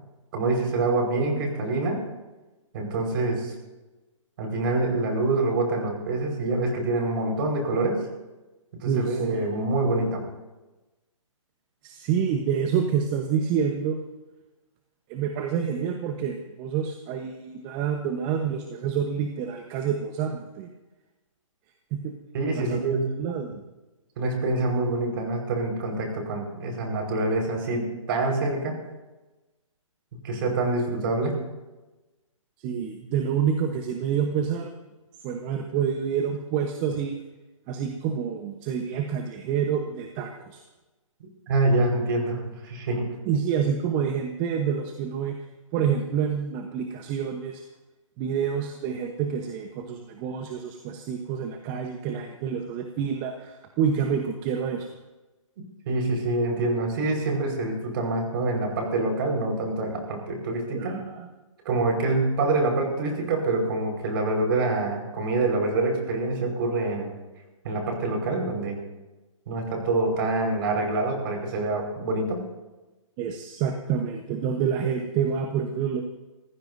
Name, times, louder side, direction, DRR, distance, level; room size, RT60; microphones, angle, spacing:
voice 1, 0.3-2.0 2.7-3.5 4.4-8.0 8.8-10.2 22.3-23.1 24.2-28.8 30.2-31.4 41.5-43.1 55.9-60.9 61.6-67.1 67.6-68.8 69.5-72.4, right 2 dB, 45° right, 2 dB, 4.9 m, -26 dB
voice 2, 8.8-9.6 11.8-14.0 15.1-20.7 21.9-22.1 22.6-22.8 23.2-23.6 32.6-34.7 35.2-37.1 37.7-40.6 43.2-45.4 45.7-47.6 48.2-54.9 60.7-61.3 73.2-76.0, right 7 dB, 25° right, 5 dB, 1.0 m, -28 dB
26.5 x 15.5 x 2.7 m, 1.1 s
hypercardioid pair, 140°, 17 cm